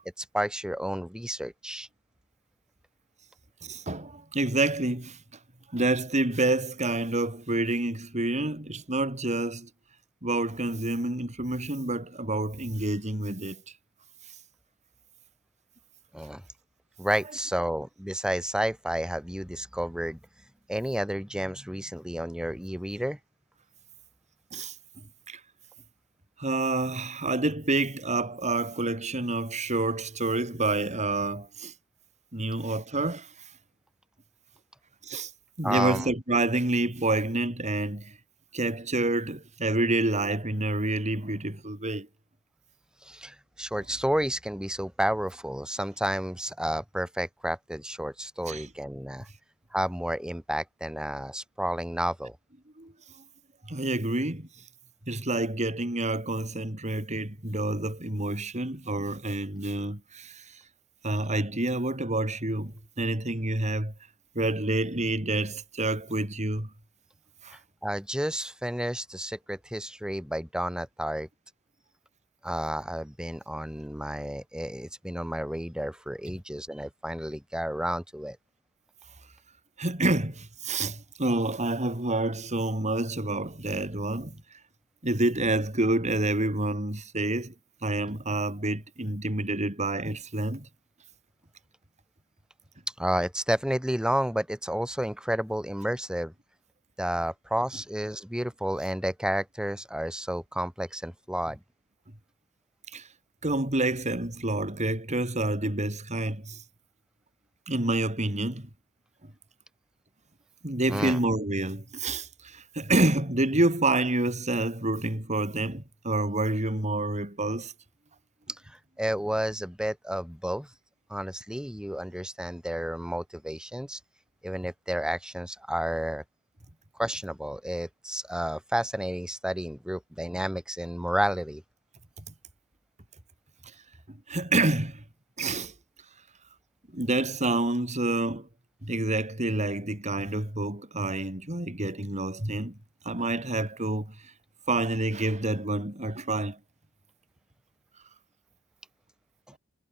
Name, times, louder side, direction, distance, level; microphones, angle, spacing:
voice 1, 0.2-1.9 16.1-16.4 17.0-20.2 20.7-23.2 35.6-36.1 43.0-49.3 49.7-52.4 67.8-71.3 72.4-78.4 93.0-96.3 97.0-101.6 110.9-111.2 119.0-120.7 121.1-124.0 124.4-126.2 127.0-131.6, equal, 5° right, 5.3 m, -31 dB
voice 2, 3.6-5.2 5.7-9.7 10.2-13.6 24.5-24.8 25.3-25.4 26.4-31.7 32.3-33.5 35.0-35.3 35.6-38.2 38.5-42.1 48.5-48.7 52.8-52.9 53.7-54.5 55.1-60.6 61.0-63.9 64.3-66.7 67.4-67.6 79.8-84.4 85.0-87.5 87.8-90.7 102.9-103.1 103.4-106.6 107.7-108.7 110.6-117.7 134.3-135.0 135.4-135.7 136.9-138.5 138.8-142.8 143.0-144.3 144.7-146.6, right 2 dB, 35° right, 4.4 m, -28 dB
head